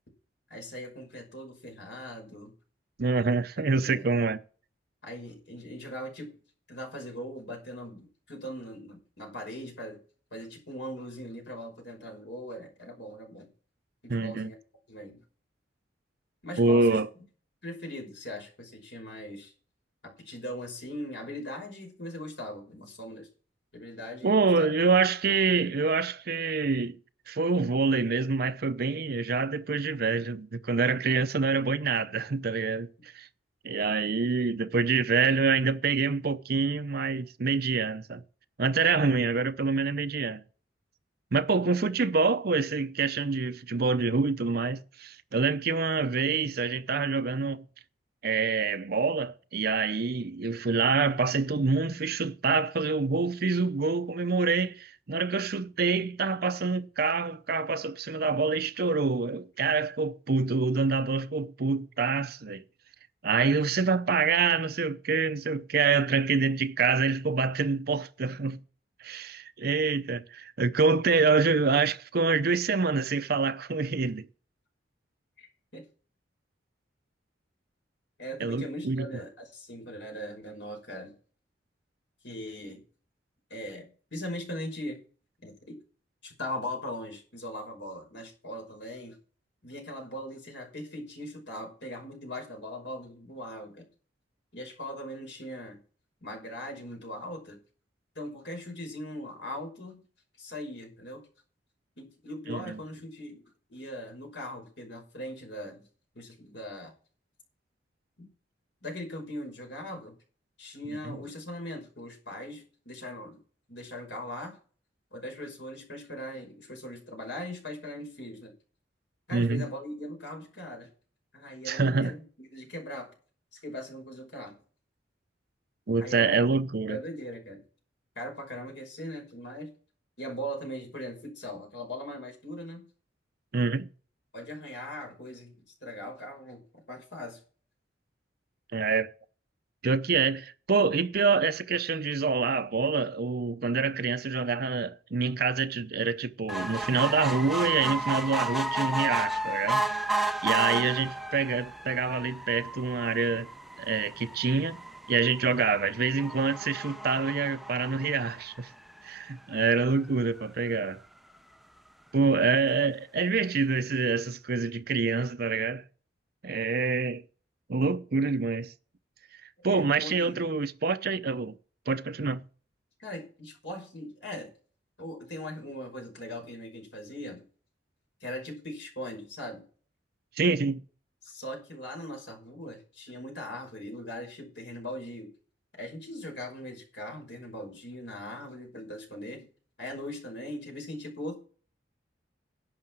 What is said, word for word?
Aí saía com o pé todo ferrado. Aham, eu sei como é. Aí a gente, a gente jogava tipo, tentava fazer gol, batendo, chutando na, na- na parede pra fazer tipo um ângulozinho ali pra bola poder entrar no gol. Era, era bom, era bom. Futebolzinho Uhum. era bom também. Mas qual o seu O, preferido? Você acha que você tinha mais aptidão assim, habilidade que você gostava? Uma soma das habilidade e Pô, gostava. eu acho que eu acho que foi o vôlei mesmo, mas foi bem já depois de velho. Quando eu era criança eu não era bom em nada, tá ligado? E aí, depois de velho, eu ainda peguei um pouquinho, mas mediano, sabe? Antes era ruim, agora pelo menos é mediano. Mas, pô, com futebol, pô, essa questão de futebol de rua e tudo mais. Eu lembro que uma vez a gente tava jogando é, bola, e aí eu fui lá, passei todo mundo, fui chutar, fazer o gol, fiz o gol, comemorei. Na hora que eu chutei, tava passando um carro, o carro passou por cima da bola e estourou. Aí o cara ficou puto, o dono da bola ficou putaço, velho. Aí você vai pagar, não sei o que, não sei o que. Aí eu tranquei dentro de casa, aí ele ficou batendo no portão. Eita, eu contei, eu ju- acho que ficou umas duas semanas sem falar com ele. É, eu É também tinha muita loucura, pô. história assim quando eu era menor, cara. Que, é, principalmente quando a gente é, chutava a bola pra longe, isolava a bola. Na escola também, via aquela bola ali, seja perfeitinho, chutava, pegava muito debaixo da bola, a bola voava, cara. E a escola também não tinha uma grade muito alta, então qualquer chutezinho alto saía, entendeu? E, e o pior é Uhum. quando o chute ia no carro, porque na frente da, da, daquele campinho onde jogava, tinha o Uhum. estacionamento, que os pais deixaram, deixaram o carro lá, ou até os professores para esperarem, os professores trabalharem e os pais esperarem os filhos, né? Cara, às vezes a Uhum. bola ia no carro de cara. Aí era, era medo de quebrar, se quebrasse alguma coisa do carro. Putz, Aí é, é era, era loucura. doideira, cara. Cara pra caramba aquecer, né? Tudo mais. E a bola também, por exemplo, futsal. Aquela bola mais, mais dura, né? Uhum. Pode arranhar, coisa, estragar o carro, a parte fácil. É, pior que é. Pô, e pior, essa questão de isolar a bola, o, quando era criança eu jogava, minha casa ti- era tipo no final da rua, e aí no final da rua tinha um riacho, tá ligado? E aí a gente pega, pegava ali perto uma área é, que tinha, e a gente jogava. De vez em quando você chutava e ia parar no riacho. Era loucura pra pegar. Pô, é, é divertido esse- essas coisas de criança, tá ligado? É loucura demais. Pô, É, mas tem outro outro esporte aí? Ah, bom, pode continuar. cara, esporte, é. o- Tem uma, uma coisa legal que a gente fazia, que era tipo pique-esconde, sabe? Sim, sim. Só que lá na nossa rua tinha muita árvore, e lugares tipo terreno baldio. Aí a gente jogava no meio de carro, um terreno baldio, na árvore, pra tentar esconder. Aí à noite também, tinha vezes que a gente ia pro outro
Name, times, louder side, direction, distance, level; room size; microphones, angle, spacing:
voice 1, 0.5-2.5 3.6-4.1 5.0-6.3 6.7-10.0 10.3-13.5 14.0-14.6 14.9-15.2 16.4-17.0 17.6-19.5 20.0-23.3 23.7-24.7 75.4-75.5 75.7-75.8 78.2-81.2 82.2-82.8 83.5-85.0 85.4-85.8 86.2-89.2 89.6-93.9 94.5-95.8 96.2-97.6 98.2-100.0 100.4-101.2 102.0-105.9 106.1-106.9 108.2-108.3 108.8-110.2 110.6-113.4 113.7-114.6 115.1-118.6 119.3-120.9 121.3-123.1 123.5-124.6 126.0-126.4 126.9-127.6 128.2-129.7 130.2-132.9 134.3-137.4 149.6-149.7 169.6-170.5 173.0-174.5 175.0-177.4 178.2-179.6 181.2-185.3 185.8-189.5 189.8-191.4, equal, 75° left, 5.7 m, -40 dB
voice 2, 3.0-4.4 14.1-14.5 16.6-17.1 24.2-27.0 27.3-32.9 33.1-33.3 33.6-38.2 38.6-40.4 41.3-47.6 48.2-62.6 63.2-68.6 69.0-74.2 78.4-79.0 102.5-102.7 119.3-119.7 121.7-122.1 125.9-127.0 133.5-133.9 138.7-139.1 139.8-149.9 150.4-153.5 153.8-154.8 155.1-158.7 159.0-161.0 162.1-165.8 166.4-167.2 167.7-168.7 169.6-171.5 171.9-172.4 180.4-180.8, right 4 dB, 60° right, 0.7 m, -26 dB
sound 1, 146.5-159.1 159.7-159.8 160.0-160.1 160.4-160.5, right 1 dB, ahead, 0.5 m, -33 dB
11.5 x 7.6 x 6.2 m
head